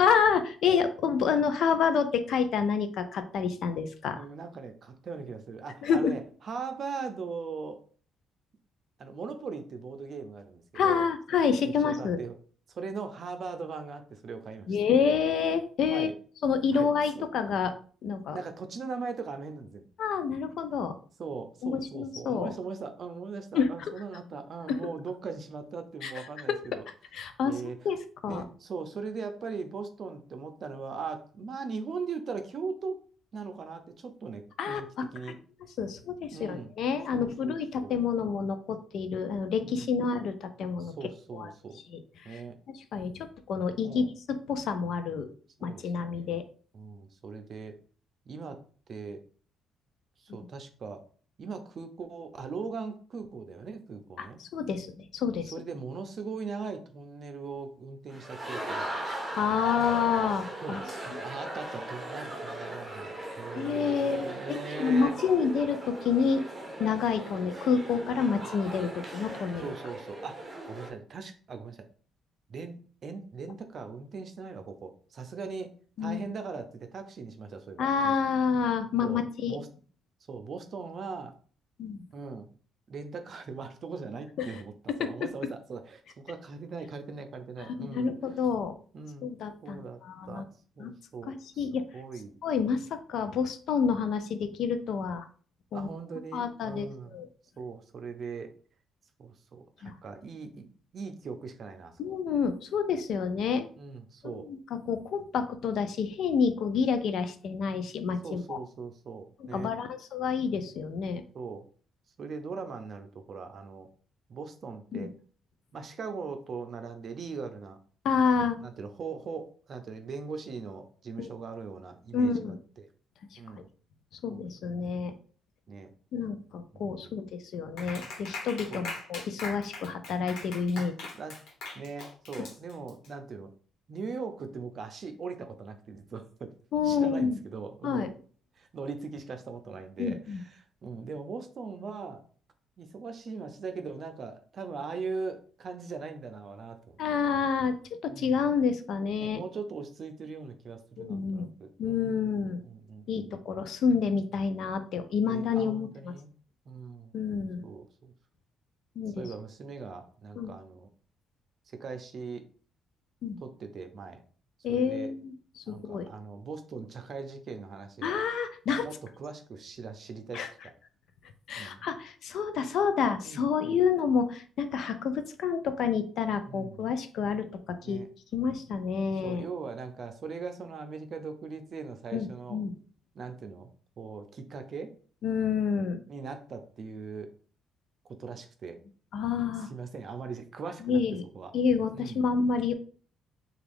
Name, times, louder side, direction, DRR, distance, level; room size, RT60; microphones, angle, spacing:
voice 1, 0.0-4.2 5.8-6.1 10.7-12.2 14.7-16.1 16.4-17.7 18.0-18.4 20.0-20.9 21.6-22.5 23.5-23.7 24.7-24.8 26.0-26.1 26.5-26.6 27.1-27.6 27.8-28.0 28.2-28.4 34.6-35.1 35.8-40.9 41.3-41.5 41.9-42.0 42.3-42.4 42.9-45.3 45.6-46.4 54.2-55.5 59.0-60.8 63.5-66.4 66.8-69.6 76.0-76.2 77.8-79.6 81.8-82.0 84.4-84.5 85.0-85.1 87.8-88.7 89.2-90.4 90.8-90.9 91.3-91.8 92.4-95.2 95.7-95.9 96.3-97.3 99.8-99.9 102.0-103.7 104.2-108.6 109.5-111.2 114.9-115.1 118.0-118.6 121.2-121.3 122.1-122.6 124.2-125.1 126.1-130.9 136.7-137.4 137.8-138.1 140.0-140.4 147.0-147.7 148.0-149.4 151.0-151.5 151.8-152.6 153.1-156.1 157.1-157.6 159.0-159.2 160.4-160.5 163.2-163.4 164.6-166.1 168.0-168.9 170.3-170.5 171.5-178.0 178.3-179.4 182.1-182.7 185.2-186.0 189.1-189.7 190.8-191.2 191.5-192.7, left 6 dB, 70° left, 10 dB, 0.4 m, -28 dB
voice 2, 4.1-7.8 9.0-11.1 11.4-12.4 12.7-14.7 15.9-16.1 16.7-17.2 18.3-19.8 21.2-26.8 27.4-27.8 28.3-33.0 33.3-34.9 35.1-35.4 36.3-36.7 37.1-38.0 39.6-39.9 40.8-41.8 42.2-42.6 43.8-44.1 45.6-46.4 46.7-47.7 48.3-48.6 48.9-49.2 50.2-51.0 51.4-54.4 55.5-58.9 60.6-65.2 69.6-71.8 72.5-72.8 73.0-75.7 76.0-78.2 79.0-79.2 79.5-79.7 80.3-81.3 82.1-82.5 82.9-84.7 85.0-88.1 88.9-89.3 89.6-90.0 90.3-90.5 90.8-91.7 91.9-92.4 95.7-97.1 97.6-98.5 99.2-100.7 100.9-102.2 103.8-104.5 108.2-109.7 111.3-111.7 112.2-113.9 114.3-115.1 115.7-117.8 118.6-122.9 123.4-123.7 124.3-124.7 125.7-125.9 126.7-127.3 128.7-128.8 130.8-130.9 131.1-131.4 131.7-133.5 133.9-136.5 136.8-138.1 138.6-142.2 142.8-147.0 148.1-148.5 149.2-153.3 155.2-156.3 156.7-157.1 157.6-158.1 159.2-160.9 161.8-162.4 163.4-164.2 164.7-165.1 165.7-168.2 168.8-168.9 169.2-170.4 171.6-171.9 173.2-173.8 176.5-176.9 177.8-178.1 179.2-182.6 183.1-184.9 186.1-187.3 188.2-188.8 189.6-191.0 191.3-191.5 191.9-192.3, right 5 dB, 50° right, 7 dB, 0.5 m, -40 dB
sound 1, 58.1-70.9, right 1 dB, 20° right, 0.8 m, -38 dB
Clapping, 127.8-133.1, left 3 dB, 85° left, 1.1 m, -41 dB
3.4 x 2.3 x 3.4 m, 0.43 s
cardioid pair, 115°, 0 cm